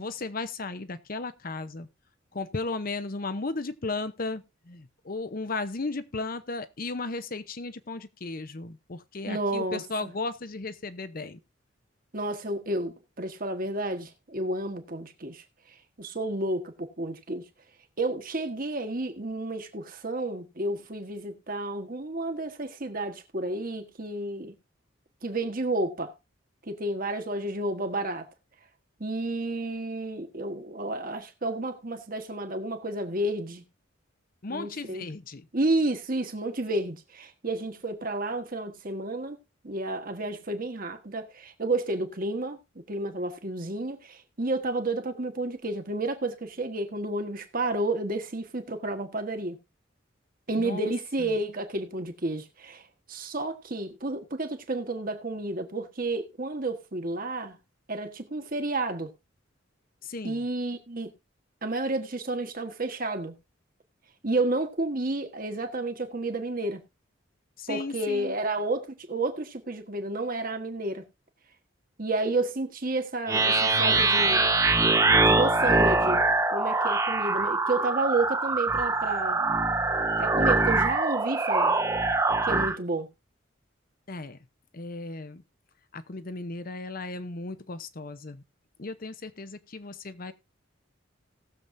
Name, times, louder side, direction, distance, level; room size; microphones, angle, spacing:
voice 1, 0.0-1.9 2.3-11.4 34.4-35.5 50.6-50.9 51.2-51.3 60.0-60.4 67.6-68.3 84.1-84.4 84.7-85.4 85.9-88.4 88.8-90.3, left 3 dB, 45° left, 0.8 m, -35 dB
voice 2, 9.2-10.1 12.1-15.4 16.0-17.4 18.0-24.5 25.2-26.1 26.7-28.3 29.0-33.6 34.5-35.1 35.5-39.4 39.6-42.6 42.9-49.6 50.5-52.8 53.1-57.6 57.9-59.1 60.2-61.1 61.6-63.3 64.2-66.8 67.7-71.0 72.0-74.5 75.2-76.2 76.5-79.4 80.2-81.8 82.5-83.1, right 2 dB, 45° right, 1.5 m, -31 dB
sound 1, 73.3-82.8, right 3 dB, 15° right, 0.8 m, -23 dB
18.5 x 7.1 x 2.6 m
head